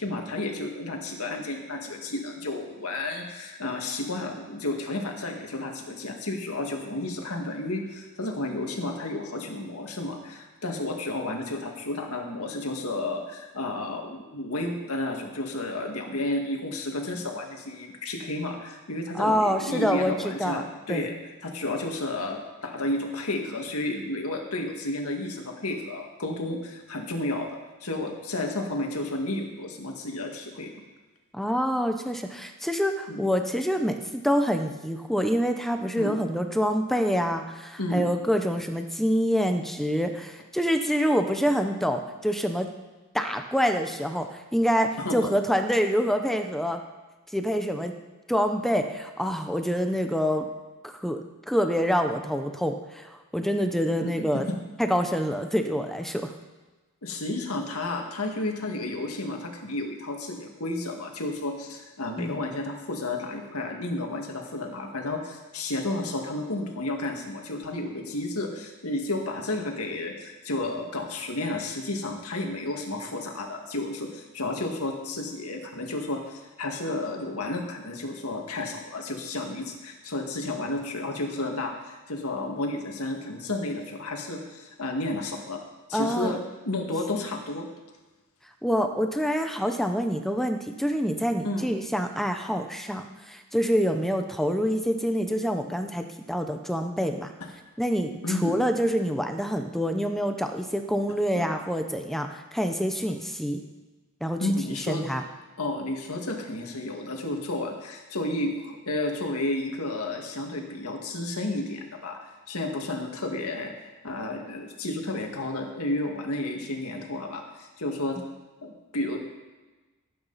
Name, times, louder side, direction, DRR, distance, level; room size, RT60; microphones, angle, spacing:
voice 1, 0.0-21.1 21.4-30.7 33.1-33.2 36.0-36.2 37.8-38.2 45.0-45.3 54.0-54.4 57.0-85.6 85.9-87.7 91.4-91.7 98.2-98.6 101.4-101.5 104.4-105.0 105.6-113.7 114.0-118.2 118.6-119.2, left 2 dB, 80° left, 2 dB, 1.9 m, -32 dB
voice 2, 19.1-20.6 20.9-21.1 31.3-42.7 43.1-46.8 47.3-47.9 48.3-50.5 50.8-51.2 51.5-54.5 54.8-56.3 62.2-62.4 85.9-86.4 88.6-97.3 97.8-103.6 104.2-104.4 104.8-105.2, equal, ahead, 5 dB, 0.7 m, -26 dB
18.0 x 8.9 x 4.1 m, 1.2 s
head